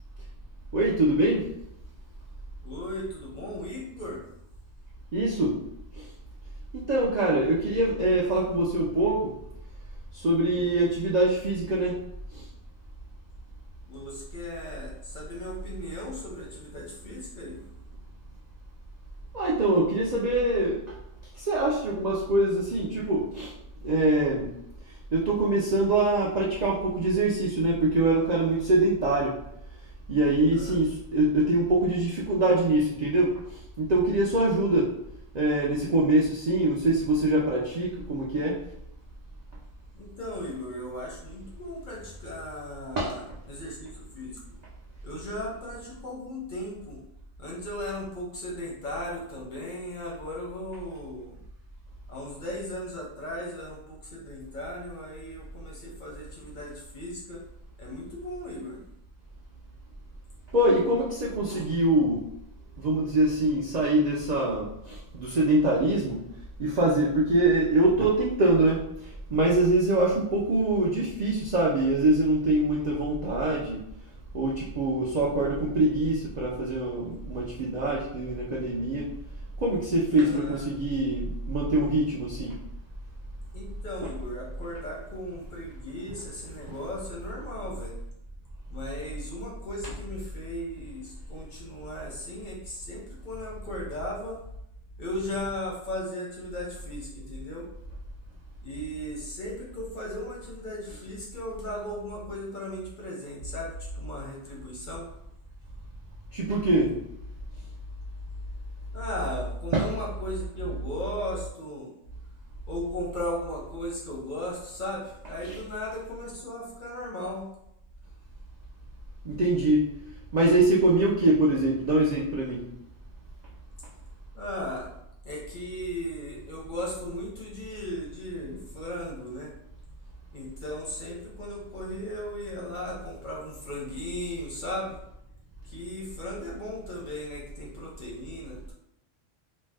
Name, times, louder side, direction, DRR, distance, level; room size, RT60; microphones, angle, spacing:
voice 1, 0.7-1.5 5.1-5.6 6.0-6.1 6.7-9.3 10.1-12.0 12.3-12.4 19.3-20.8 21.3-23.5 23.8-24.5 25.1-29.4 30.1-34.9 35.3-38.6 43.0-43.2 60.5-62.3 62.8-66.2 66.6-68.9 69.3-73.8 74.3-79.1 79.6-82.5 106.3-106.9 109.7-109.8 115.4-115.5 119.2-119.9 120.3-122.6, right 2 dB, 75° right, -4 dB, 0.4 m, -24 dB
voice 2, 2.6-4.2 10.5-10.9 13.9-17.7 30.5-30.8 39.9-44.4 45.0-47.0 47.4-51.4 52.1-57.4 57.8-58.8 61.5-61.7 70.1-70.4 80.1-80.7 83.5-88.0 88.7-94.4 95.0-97.7 98.6-105.1 108.9-111.9 112.7-117.5 124.3-124.9 125.2-129.5 130.3-135.0 135.6-138.7, left 1 dB, 50° left, -3 dB, 0.6 m, -37 dB
2.6 x 2.1 x 3.3 m, 0.80 s
omnidirectional pair, 1.3 m